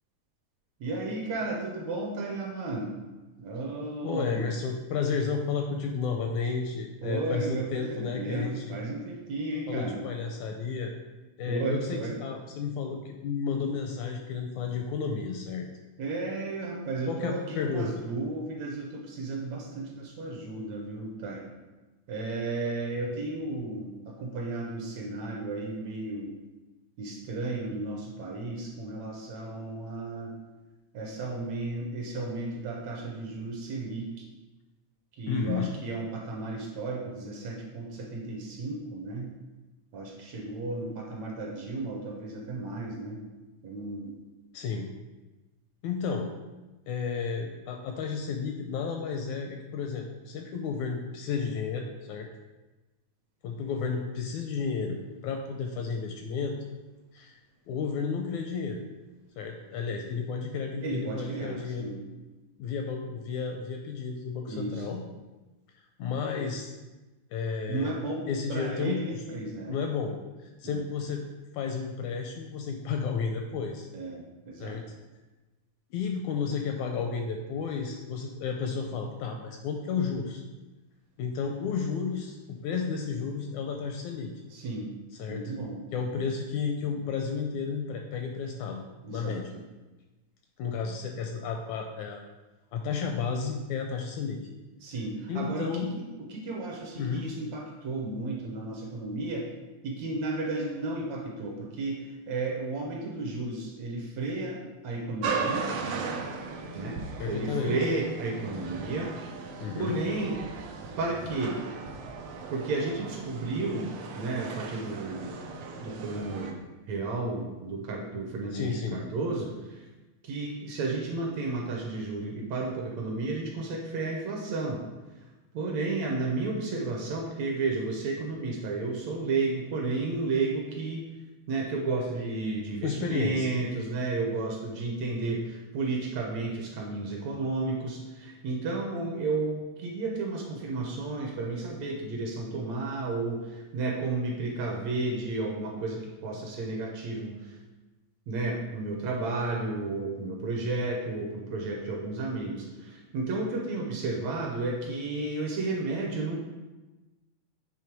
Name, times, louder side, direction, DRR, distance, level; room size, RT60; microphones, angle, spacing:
voice 1, 0.8-2.9 3.4-4.5 7.0-10.0 11.5-12.2 16.0-21.5 22.1-26.3 27.0-30.4 30.9-34.1 35.2-39.3 39.9-43.2 43.6-44.2 60.8-62.0 64.5-64.9 67.7-69.7 70.6-70.9 73.9-74.8 84.5-84.9 85.3-85.8 89.0-89.4 94.8-95.9 96.2-99.5 99.8-105.7 106.8-107.0 107.3-109.1 109.7-110.4 111.0-111.6 112.5-113.9 114.2-115.4 115.8-116.5 116.9-119.8 120.2-124.8 125.5-131.0 131.5-147.6 148.3-156.4, right 3 dB, 70° right, 0 dB, 1.8 m, -33 dB
voice 2, 4.0-8.8 9.7-10.9 11.4-15.7 17.1-18.0 35.3-35.7 44.5-44.9 45.8-46.3 46.9-52.3 53.4-56.6 57.1-57.4 57.7-58.8 59.4-62.0 62.6-65.0 66.0-66.7 67.3-68.0 68.3-69.2 69.7-70.1 70.4-71.2 71.5-73.9 74.6-74.8 75.9-80.4 81.2-84.3 85.2-85.5 85.9-88.8 89.1-89.5 90.6-92.2 92.7-94.4 95.3-95.9 97.0-97.3 107.2-107.8 109.6-110.0 118.5-119.0 132.8-133.6, left 5 dB, 80° left, 3 dB, 1.7 m, -32 dB
sound 1, 105.2-116.5, right 4 dB, 90° right, 1.4 m, -37 dB
8.6 x 3.2 x 4.6 m, 1.1 s
omnidirectional pair, 3.7 m